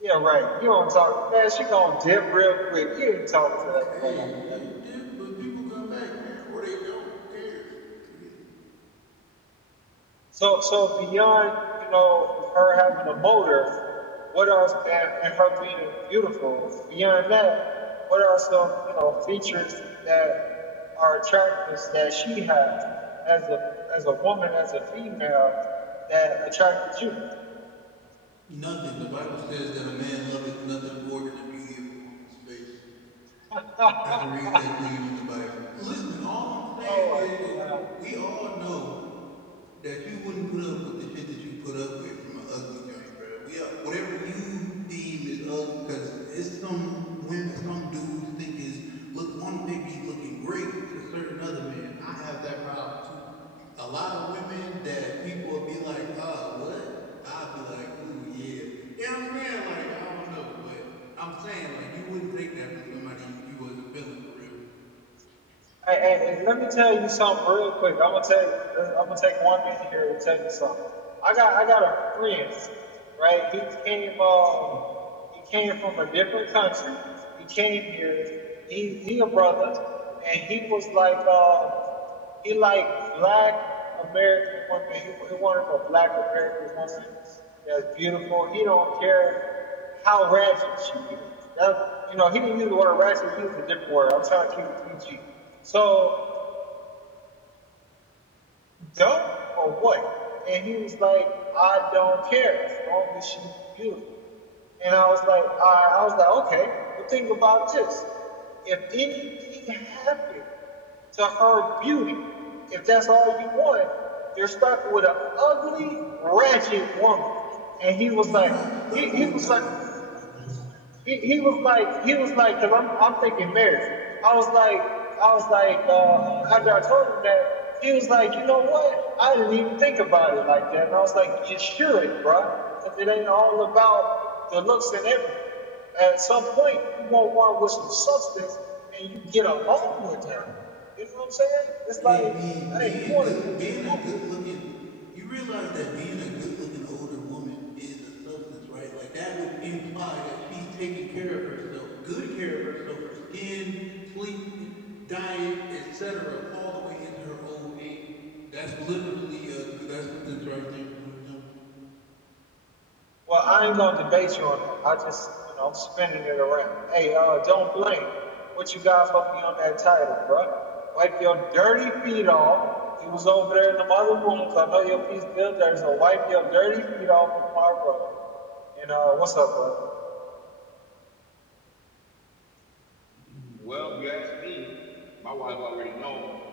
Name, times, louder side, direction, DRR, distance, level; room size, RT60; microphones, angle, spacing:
voice 1, 0.0-4.6 10.4-11.5 11.8-13.7 14.3-17.6 18.1-19.7 20.1-20.4 21.0-22.9 23.2-23.6 23.9-24.7 24.9-25.6 26.1-27.1 33.5-34.6 36.8-37.3 37.6-37.8 65.9-70.8 71.2-72.5 73.2-74.7 75.5-77.0 77.5-78.2 78.7-79.8 80.2-81.7 82.4-82.9 83.1-83.5 83.9-87.1 87.7-89.3 90.0-91.2 91.6-91.8 92.1-95.2 95.7-96.1 99.0-99.2 99.5-100.0 100.4-101.3 101.5-103.4 103.8-104.0 104.8-106.7 107.1-108.0 108.7-110.4 111.2-112.2 112.7-113.9 114.4-117.2 117.8-118.5 119.0-119.6 120.5-120.7 121.1-123.8 124.2-124.8 125.2-127.4 127.8-132.5 133.0-134.0 134.5-135.2 135.9-138.5 138.9-140.5 141.0-142.3 142.7-143.3 143.9-144.0 163.3-165.3 165.6-168.1 168.5-170.5 170.9-172.6 173.0-178.2 178.8-179.7, right 3 dB, 30° right, 7 dB, 1.0 m, -21 dB
voice 2, 3.6-7.7 8.1-8.3 28.5-32.8 34.0-37.6 38.0-38.9 39.8-53.2 53.8-56.9 57.2-58.7 59.0-60.8 61.2-64.5 118.2-119.6 142.1-144.7 145.1-154.7 155.0-158.0 158.4-161.5, right 1 dB, 50° right, -4 dB, 5.3 m, -34 dB
voice 3, 183.3-184.7 185.2-186.3, equal, 10° left, -3 dB, 3.6 m, -34 dB
26.5 x 18.0 x 5.7 m, 2.8 s
head